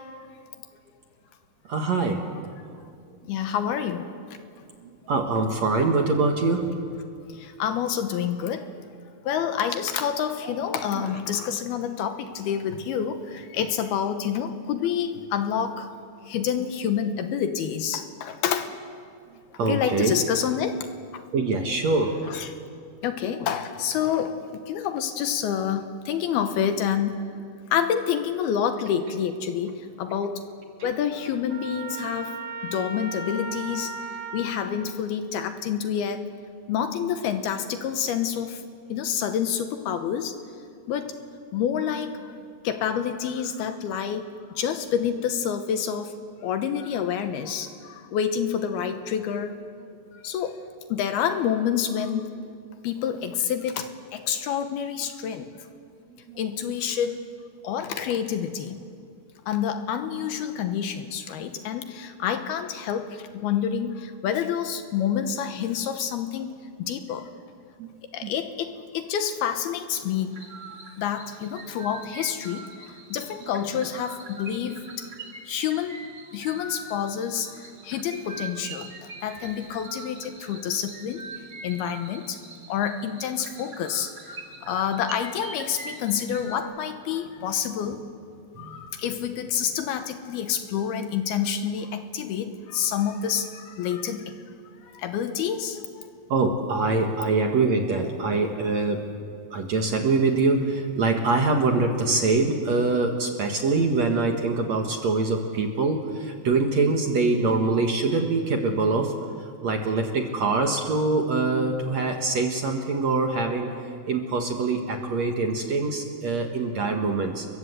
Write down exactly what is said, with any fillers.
Uh, hi. Yeah, how are you? Uh, I'm fine. What about you? I'm also doing good. Well, I just thought of, you know, um, discussing on the topic today with you. It's about, you know, could we unlock hidden human abilities? Would you like to Okay. discuss on it? Yeah, sure. Okay. So, you know, I was just uh, thinking of it, and I've been thinking a lot lately, actually, about whether human beings have dormant abilities we haven't fully tapped into yet. Not in the fantastical sense of, you know, sudden superpowers, but more like capabilities that lie just beneath the surface of ordinary awareness, waiting for the right trigger. So there are moments when people exhibit extraordinary strength, intuition, or creativity under unusual conditions, right? And I can't help wondering whether those moments are hints of something deeper. It, it, it just fascinates me that, you know, throughout history, different cultures have believed human humans possess hidden potential that can be cultivated through discipline, environment, or intense focus. Uh, the idea makes me consider what might be possible if we could systematically explore and intentionally activate some of these latent abilities. Oh, I I agree with that. I uh, I just agree with you. Like I have wondered the same, uh, especially when I think about stories of people doing things they normally shouldn't be capable of, like lifting cars to uh, to ha- save something or having impossibly accurate instincts uh, in dire moments.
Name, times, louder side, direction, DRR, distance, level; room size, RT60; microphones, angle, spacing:
voice 1, 1.6-2.2 5.1-6.7 10.4-10.5 10.9-11.0 19.6-20.1 21.3-22.2 30.8-30.9 56.1-56.4 67.8-67.9 68.2-68.3 88.6-88.8 96.3-99.0 99.5-109.1 109.4-113.7 114.1-117.5, right 3 dB, 55° right, 3 dB, 2.1 m, -24 dB
voice 2, 3.2-4.1 7.3-8.7 9.3-15.9 16.3-18.8 19.5-20.9 21.1-21.2 22.3-22.5 23.0-27.3 27.7-30.5 30.8-32.4 32.6-33.9 34.3-36.2 36.7-38.6 38.9-40.3 40.9-41.2 41.5-42.3 42.6-46.2 46.4-49.5 50.1-50.6 50.9-52.3 52.8-55.5 56.4-57.3 57.6-58.8 59.5-67.3 68.1-70.4 71.0-75.1 75.5-76.0 76.3-81.3 81.6-82.4 82.7-88.0 88.6-94.4 94.8-96.1, left 8 dB, 70° left, 8 dB, 2.8 m, -28 dB
Trumpet, 31.5-34.9, right 3 dB, 70° right, 6.1 m, -36 dB
sound 1, 70.3-86.6, right 3 dB, 30° right, 2.2 m, -43 dB
29.5 x 22.5 x 8.1 m, 2.3 s
omnidirectional pair, 4.9 m